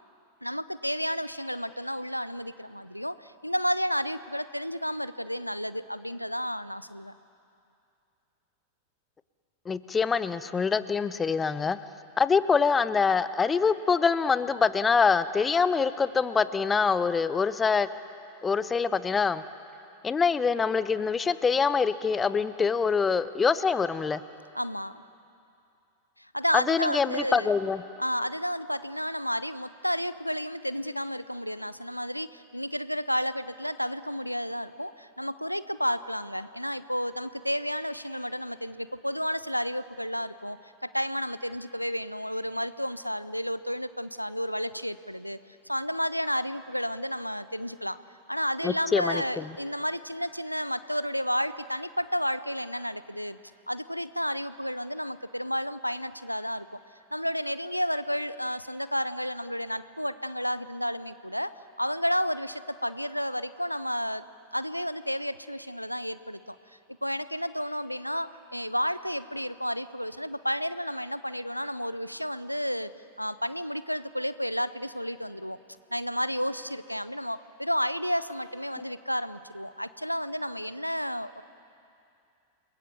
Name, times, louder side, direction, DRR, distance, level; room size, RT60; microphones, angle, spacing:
voice 1, 0.4-7.1 24.5-25.0 26.2-27.5 28.0-45.4 45.7-48.0 48.3-53.4 53.7-56.7 57.1-61.5 61.8-64.2 64.5-66.5 67.0-72.9 73.2-75.6 75.9-81.4, equal, 90° left, 15 dB, 0.6 m, -31 dB
voice 2, 9.7-11.8 12.2-17.9 18.4-19.4 20.0-24.2 26.5-27.8 48.6-49.5, left 5 dB, 15° left, 15 dB, 0.8 m, -25 dB
29.5 x 22.0 x 7.1 m, 2.6 s
figure-of-eight pair, 90°, 0 cm